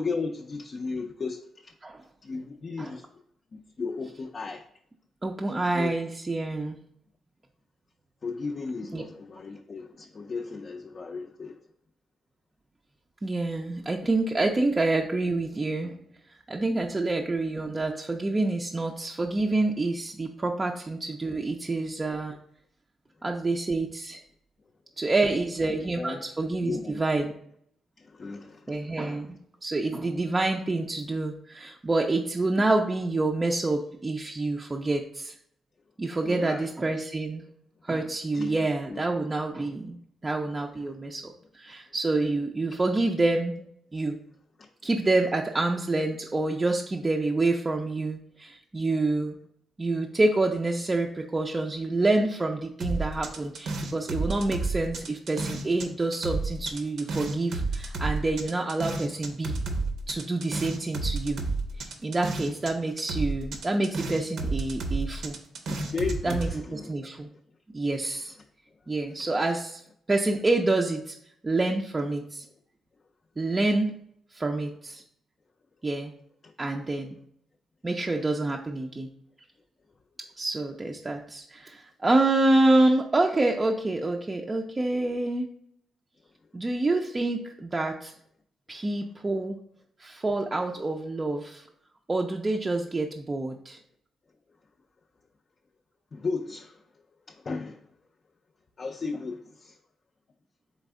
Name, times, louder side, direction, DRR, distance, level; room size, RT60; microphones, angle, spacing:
voice 1, 0.0-1.7 2.2-3.1 3.5-4.6 5.7-5.9 8.2-11.6 26.0-26.2 26.6-27.0 28.0-29.0 36.2-36.7 38.3-38.6 38.9-39.2 40.8-40.9 44.6-44.7 65.7-66.9 76.4-76.5 78.0-78.1 96.1-96.8 97.3-97.8 98.8-99.8, left 4 dB, 40° left, 2 dB, 0.4 m, -35 dB
voice 2, 5.2-6.8 8.9-9.0 13.2-15.9 16.3-22.4 23.2-24.2 25.0-27.3 28.7-35.4 36.0-37.4 37.8-40.0 40.2-43.6 43.9-44.2 44.8-49.4 49.8-59.6 60.1-61.4 61.8-65.4 66.2-67.3 67.7-68.3 68.9-69.8 70.1-71.2 71.4-72.5 73.4-73.9 74.3-75.0 75.8-76.1 76.6-77.2 77.8-79.1 80.4-85.5 86.5-88.1 88.7-89.5 90.0-91.7 92.1-93.8, right 2 dB, 25° right, 2 dB, 0.4 m, -27 dB
sound 1, 52.8-55.9 56.1-62.7 63.0-66.5, right 3 dB, 75° right, 0.6 m, -31 dB
4.1 x 3.4 x 3.5 m, 0.70 s
cardioid pair, 85°, 0 cm